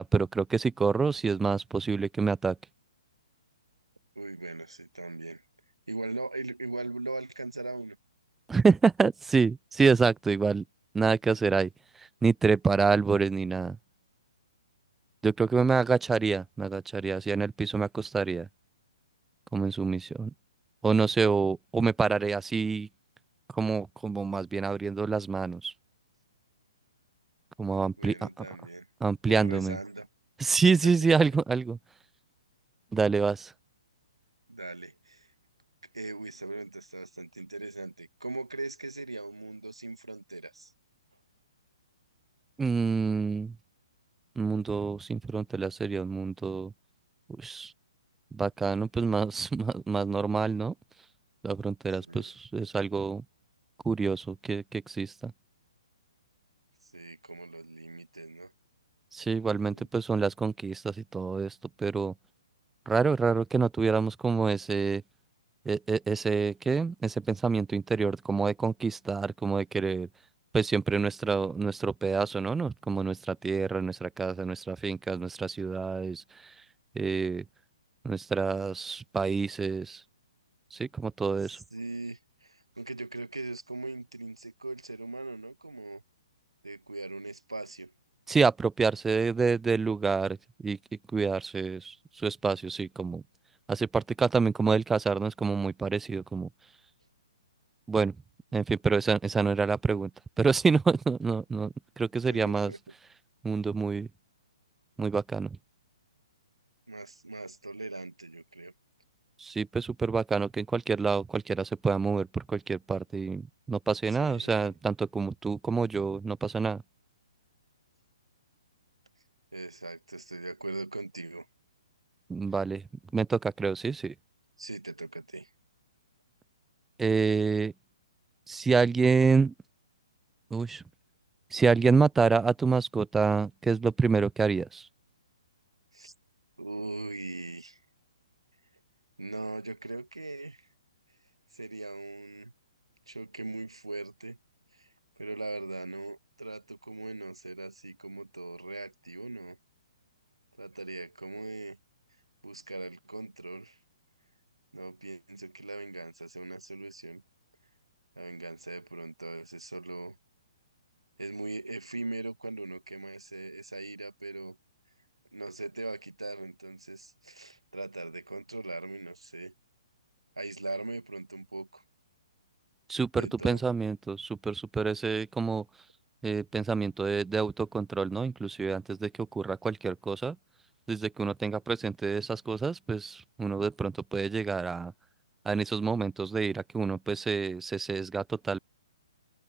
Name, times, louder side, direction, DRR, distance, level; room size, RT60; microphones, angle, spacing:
voice 1, 0.0-2.6 8.5-10.6 10.9-11.7 12.2-13.8 15.2-18.5 19.5-20.3 20.8-22.9 23.5-25.7 27.6-28.5 29.0-29.8 30.4-31.8 32.9-33.5 42.6-43.5 44.4-46.7 47.4-47.7 48.3-50.7 51.4-53.2 53.9-55.3 59.1-62.1 62.9-65.0 65.7-70.1 70.5-76.2 77.0-77.4 78.0-80.0 80.7-81.6 88.3-90.4 90.6-90.8 91.1-91.9 92.2-93.2 93.7-96.5 97.9-98.1 98.5-100.1 100.4-102.7 103.4-104.1 105.0-105.5 109.4-113.4 113.7-116.8 122.3-122.8 123.1-124.1 127.0-127.7 128.5-129.5 130.5-130.8 131.5-134.9 172.9-175.6 176.2-180.4 180.9-184.9 185.5-188.6, right 4 dB, 10° right, 0.4 m, -27 dB
voice 2, 4.2-5.4 5.9-8.0 28.0-28.9 29.3-30.1 30.7-30.9 34.5-35.3 35.9-40.7 52.0-52.3 56.9-58.5 59.7-59.9 81.4-86.0 86.6-87.9 102.3-102.4 102.7-102.8 106.9-108.7 114.2-114.7 119.5-121.5 124.6-125.5 135.9-136.1 136.6-137.8 139.2-140.6 141.5-142.5 143.1-144.4 144.7-144.9 145.2-149.6 150.6-151.8 152.4-153.8 154.7-157.2 158.2-160.2 161.2-164.6 165.3-169.5 170.4-171.8 173.1-173.6, right 2 dB, 85° right, 1.9 m, -39 dB
open air
figure-of-eight pair, 125°, 3 cm